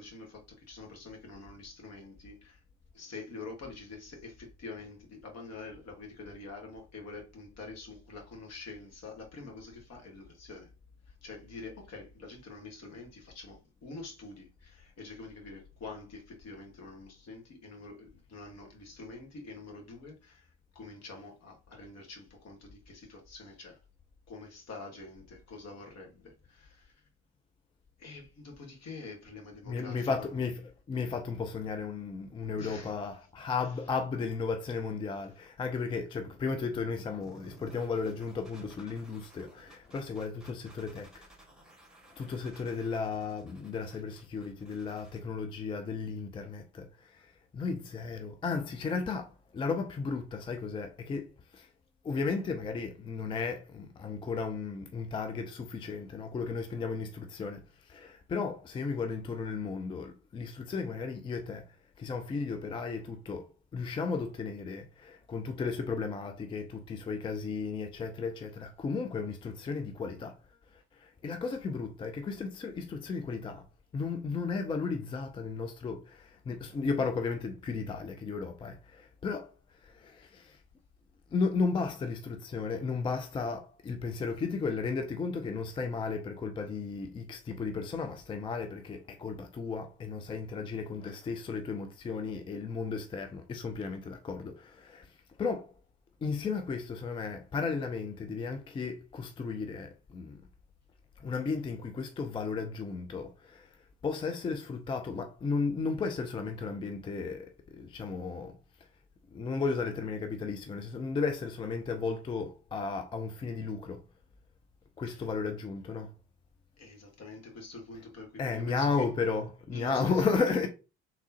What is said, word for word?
dicendo il fatto che ci sono persone che non hanno gli strumenti, se l'Europa decidesse effettivamente di abbandonare la politica del riarmo e voler puntare sulla conoscenza, la prima cosa che fa è l'educazione. Cioè dire, ok, la gente non ha gli strumenti, facciamo uno studi e cerchiamo di capire quanti effettivamente non hanno strumenti e numero, non hanno gli strumenti, e numero due, cominciamo a, a renderci un po' conto di che situazione c'è, come sta la gente, cosa vorrebbe. E dopodiché il problema demografico... Mi, mi, hai fatto, mi, hai, mi hai fatto un po' sognare un, un'Europa hub, hub dell'innovazione mondiale, anche perché, cioè, prima ti ho detto che noi siamo, esportiamo valore aggiunto appunto sull'industria, però se guardi tutto il settore tech, tutto il settore della, della cyber security, della tecnologia, dell'internet, noi zero. Anzi, cioè, in realtà la roba più brutta, sai cos'è? È che ovviamente magari non è ancora un, un target sufficiente, no? Quello che noi spendiamo in istruzione. Però se io mi guardo intorno nel mondo, l'istruzione che magari io e te, che siamo figli di operai e tutto, riusciamo ad ottenere con tutte le sue problematiche, tutti i suoi casini, eccetera, eccetera, comunque è un'istruzione di qualità. E la cosa più brutta è che questa istruzione di qualità non, non è valorizzata nel nostro... Nel, io parlo ovviamente più di Italia che di Europa, eh. Però no, non basta l'istruzione, non basta il pensiero critico e il renderti conto che non stai male per colpa di X tipo di persona, ma stai male perché è colpa tua e non sai interagire con te stesso, le tue emozioni e il mondo esterno, e sono pienamente d'accordo. Però insieme a questo, secondo me, parallelamente devi anche costruire mh, un ambiente in cui questo valore aggiunto possa essere sfruttato, ma non, non può essere solamente un ambiente, diciamo, non voglio usare il termine capitalistico, nel senso, non deve essere solamente avvolto a, a un fine di lucro, questo valore aggiunto, no? È esattamente questo il punto per cui... Eh, miau però, miau.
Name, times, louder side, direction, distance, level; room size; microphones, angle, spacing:
voice 1, 0.0-2.6 2.9-10.7 11.2-23.8 24.3-26.9 28.0-30.3 32.6-32.9 115.0-115.2 116.8-119.1 119.7-120.6, left 3 dB, 45° left, 1.3 m, -46 dB
voice 2, 29.7-41.2 42.1-51.3 51.5-51.7 52.0-70.4 70.7-73.7 73.9-79.5 79.8-80.6 81.3-95.7 96.2-100.4 101.2-103.7 104.0-108.6 109.3-114.0 115.0-116.1 117.9-118.0 118.4-120.7, left 4 dB, 15° left, 0.3 m, -34 dB
sound 1, 37.2-45.2, right 1 dB, ahead, 1.5 m, -57 dB
3.5 x 2.8 x 2.7 m
figure-of-eight pair, 55°, 36 cm